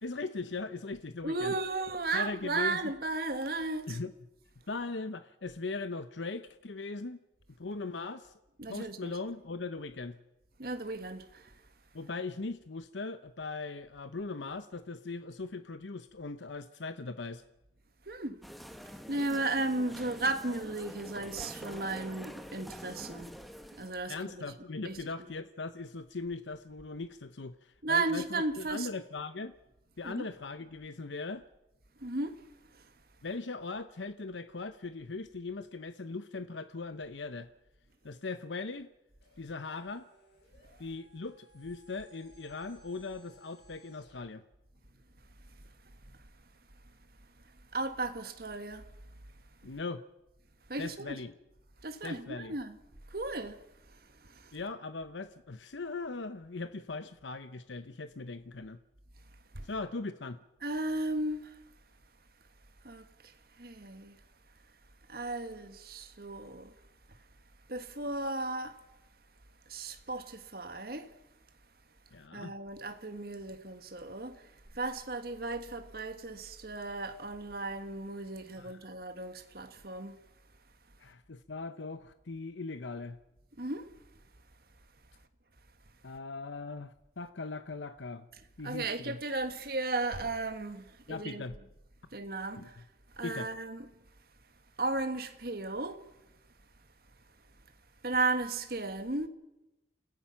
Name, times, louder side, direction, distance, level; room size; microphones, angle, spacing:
voice 1, 0.0-1.5 2.1-2.8 3.9-4.1 4.7-7.2 7.6-8.3 8.7-10.2 11.9-17.4 24.1-29.5 30.0-31.4 33.2-37.5 38.0-38.9 39.4-40.1 40.8-44.4 49.6-50.0 50.8-51.3 52.0-52.5 54.5-58.8 59.6-60.4 72.1-72.5 78.6-78.8 81.0-83.2 86.0-88.3 88.6-89.2 91.1-91.6 92.6-92.7 93.2-93.5, left 3 dB, 85° left, 0.8 m, -39 dB
voice 2, 1.2-4.0 8.6-9.1 10.6-11.5 18.0-18.4 18.8-23.4 23.8-24.4 24.8-25.0 27.8-28.9 30.0-30.3 32.0-32.4 32.7-32.9 47.7-48.8 49.6-49.7 50.7-51.2 51.8-52.8 53.1-53.6 53.9-54.6 59.5-59.7 60.6-61.6 62.8-64.2 65.1-66.7 67.7-68.8 69.7-71.1 72.3-80.2 83.6-83.9 88.6-91.4 92.1-92.8 93.2-93.9 94.8-96.0 98.0-99.3, right 2 dB, 55° right, 1.6 m, -35 dB
sound 1, 18.4-23.9, equal, ahead, 1.1 m, -46 dB
sound 2, 39.2-44.3, equal, 70° left, 7.3 m, -63 dB
29.0 x 16.0 x 5.8 m
head